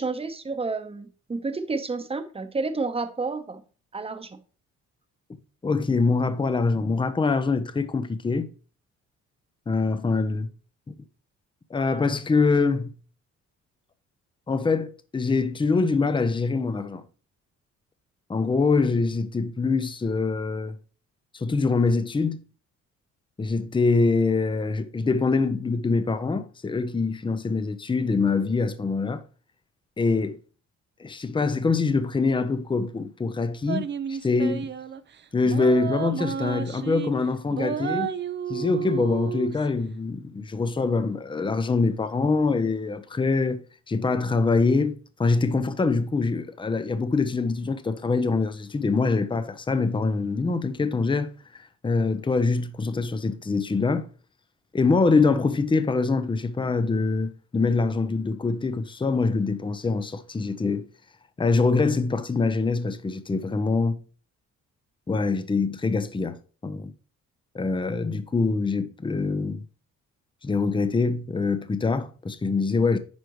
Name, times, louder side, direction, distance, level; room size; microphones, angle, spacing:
voice 1, 0.0-3.6 3.9-4.4, right 3 dB, 20° right, 1.0 m, -30 dB
voice 2, 5.6-8.5 9.7-10.5 10.9-11.0 11.7-12.9 14.5-17.0 18.3-20.8 21.3-22.4 23.4-29.2 30.0-30.4 31.0-34.7 35.3-38.1 38.5-51.3 51.8-54.1 54.7-60.9 61.4-64.0 65.1-66.4 66.6-66.9 67.5-69.6 70.4-73.0, left 4 dB, 15° left, 0.6 m, -24 dB
sound 1, 33.7-35.0 35.5-37.1 37.5-39.6, right 8 dB, 35° right, 0.6 m, -31 dB
9.4 x 5.0 x 3.1 m
cardioid pair, 90°, 30 cm